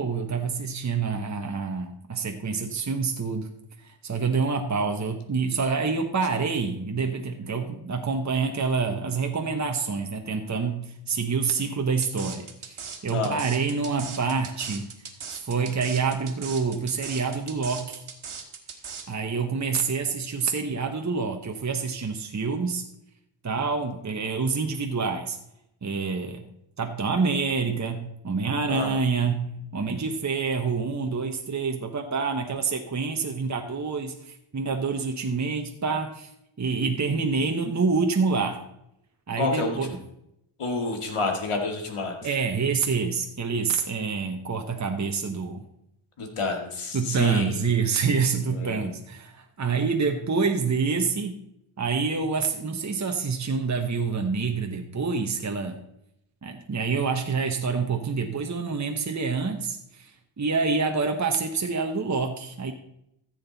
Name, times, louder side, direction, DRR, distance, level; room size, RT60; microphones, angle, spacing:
voice 1, 0.0-3.5 3.8-14.9 15.5-18.0 18.8-22.8 23.4-25.4 25.8-26.5 26.8-36.3 36.6-38.6 39.3-40.0 42.2-45.6 46.9-51.4 51.8-55.8 56.4-60.1 60.4-62.7, right 5 dB, 35° right, 4 dB, 1.1 m, -27 dB
sound 1, 12.0-19.0, right 6 dB, 75° right, 1.7 m, -38 dB
voice 2, 39.4-39.8 40.6-42.1 46.2-47.6 48.5-48.8, left 3 dB, 85° left, 3 dB, 2.3 m, -29 dB
14.0 x 7.7 x 4.0 m, 0.79 s
wide cardioid pair, 75°, 50 cm